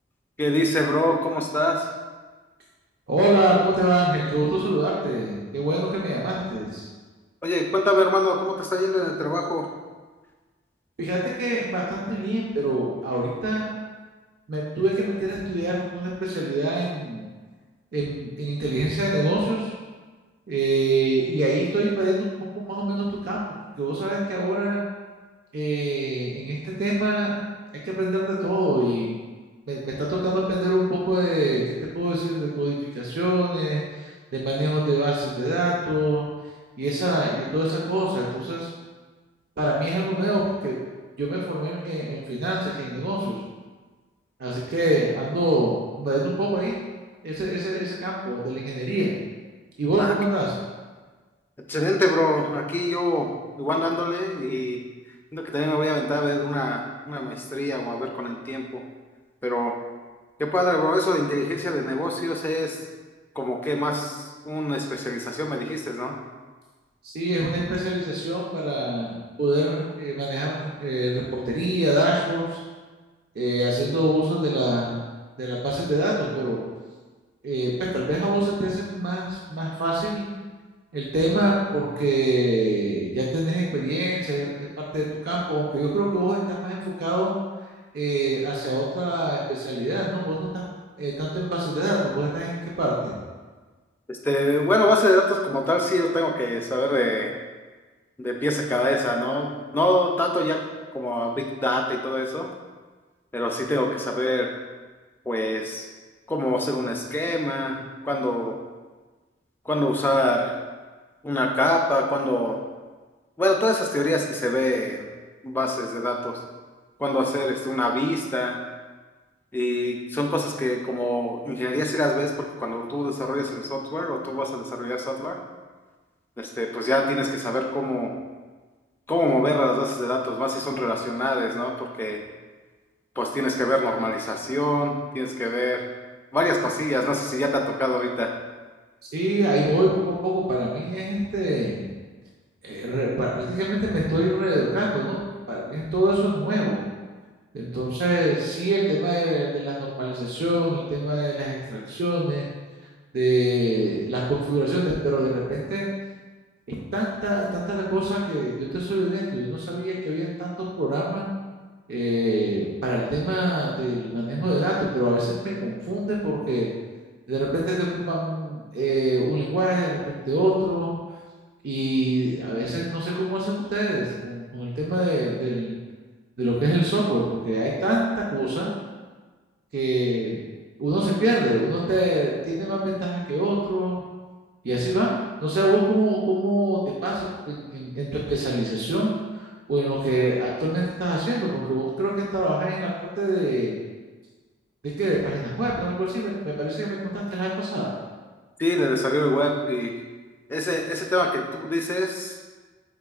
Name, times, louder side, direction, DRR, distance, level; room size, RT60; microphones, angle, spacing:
voice 1, 0.4-1.9 7.4-9.7 50.0-50.1 51.7-53.3 53.6-54.8 55.3-58.8 59.4-59.7 60.4-62.8 63.4-66.1 94.1-97.3 98.2-99.5 99.7-100.6 100.9-102.5 103.3-104.5 105.3-105.9 106.3-107.8 108.0-108.5 109.7-110.6 111.2-112.6 113.4-115.1 115.4-116.4 117.0-118.6 119.5-122.3 122.6-125.4 126.4-128.1 129.1-132.2 133.2-135.8 136.3-138.3 198.6-199.9 200.5-202.4, left 1 dB, 10° left, 1 dB, 0.3 m, -24 dB
voice 2, 3.1-6.9 11.0-13.7 14.5-17.2 17.9-19.8 20.5-22.3 22.5-23.4 23.8-24.8 25.5-27.4 27.8-29.1 29.7-31.6 31.9-36.2 36.8-38.7 39.6-40.7 41.2-43.4 44.4-46.8 47.2-49.1 49.8-50.6 67.1-72.6 73.4-75.0 75.4-76.6 77.4-80.3 80.9-87.3 87.9-90.6 91.0-93.1 139.1-141.8 142.6-145.2 145.5-146.8 147.5-152.4 153.1-155.9 156.9-161.3 161.9-166.7 167.3-170.9 171.6-175.8 176.4-178.7 179.7-180.4 180.8-184.0 184.6-193.8 195.0-197.9, right 1 dB, 55° right, -3 dB, 0.4 m, -25 dB
4.9 x 3.5 x 2.3 m, 1.3 s
head